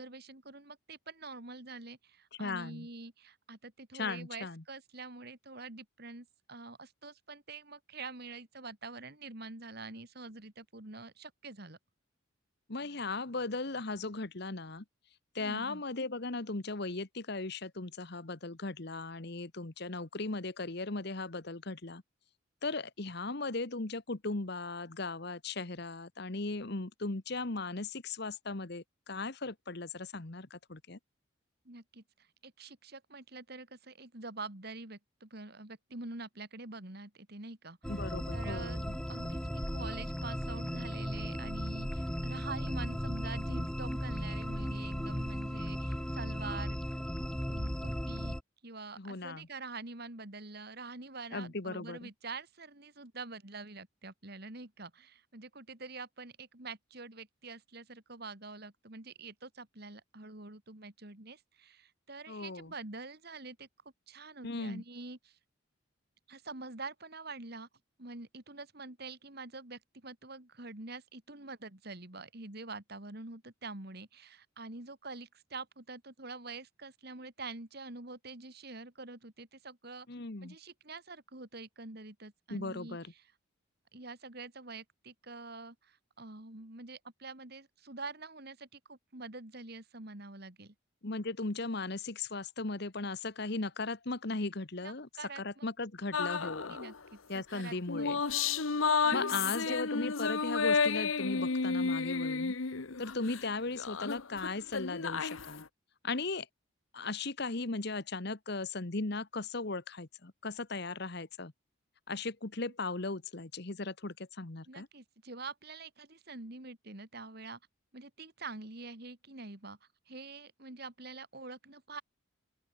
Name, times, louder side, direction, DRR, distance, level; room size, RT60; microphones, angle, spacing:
voice 1, 0.0-11.8 15.4-15.8 31.6-32.0 32.4-37.9 38.3-38.8 39.1-46.8 47.5-48.4 48.6-63.7 64.1-65.4 66.3-67.7 68.0-80.1 80.4-83.0 83.9-90.7 94.8-95.7 96.4-98.1 99.0-99.8 114.7-117.6 117.9-119.8 120.1-122.0, right 3 dB, 50° right, 2.6 m, -46 dB
voice 2, 2.4-2.9 3.9-4.6 12.7-14.8 15.3-22.0 22.6-31.0 37.9-39.0 49.0-49.5 51.3-52.1 62.3-62.7 64.4-64.8 80.1-80.6 82.5-83.1 91.0-96.8 97.3-98.2 99.1-102.5 103.0-105.6 106.0-106.5 106.9-111.5 112.1-114.9, left 3 dB, 55° left, 1.3 m, -37 dB
sound 1, 37.8-48.4, equal, 5° left, 1.7 m, -36 dB
macabre female vocals, 96.1-97.0 97.6-103.4 103.8-105.6, left 5 dB, 80° left, 1.1 m, -32 dB
open air
head